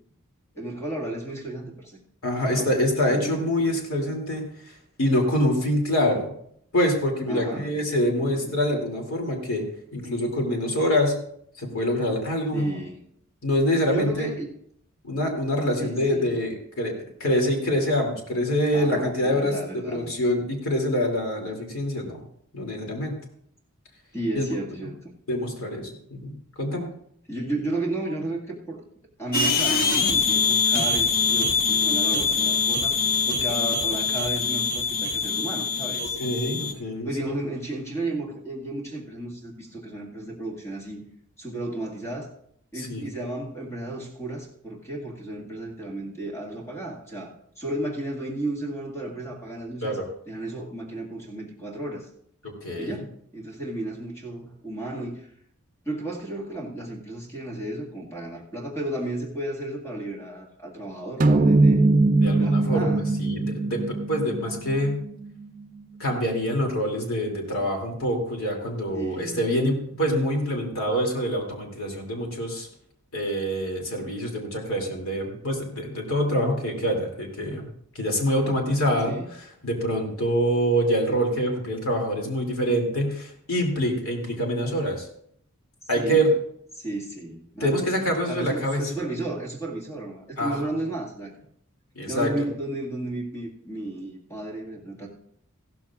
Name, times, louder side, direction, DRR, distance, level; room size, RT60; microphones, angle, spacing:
voice 1, 0.5-2.0 2.3-2.8 3.1-3.4 7.3-7.8 8.2-8.6 12.5-13.0 13.9-14.5 15.8-16.4 18.7-20.1 24.1-25.1 27.3-28.8 29.2-33.0 33.3-36.2 37.0-41.0 41.4-42.3 42.7-50.0 50.3-52.1 52.8-55.3 55.9-61.8 62.4-63.1 68.9-69.4 78.5-78.6 79.0-79.3 86.0-86.3 86.7-87.8 88.3-91.3 92.1-95.1, right 2 dB, 15° left, -3 dB, 1.9 m, -33 dB
voice 2, 2.2-6.3 6.7-9.6 9.9-11.1 11.6-12.7 13.4-14.3 15.0-16.9 17.2-22.2 22.5-23.1 24.3-24.5 25.3-26.9 36.2-37.1 42.7-43.0 49.8-50.0 52.6-53.0 62.2-65.0 66.0-72.7 73.1-77.7 77.9-79.2 79.6-85.1 85.9-86.3 87.6-88.8 90.4-90.5 92.0-92.3, equal, 65° left, 1 dB, 2.8 m, -25 dB
sound 1, 29.3-36.7, left 5 dB, 45° left, 1.1 m, -23 dB
sound 2, 61.2-65.8, right 2 dB, 40° right, 0.5 m, -21 dB
15.5 x 13.0 x 2.4 m, 0.68 s
head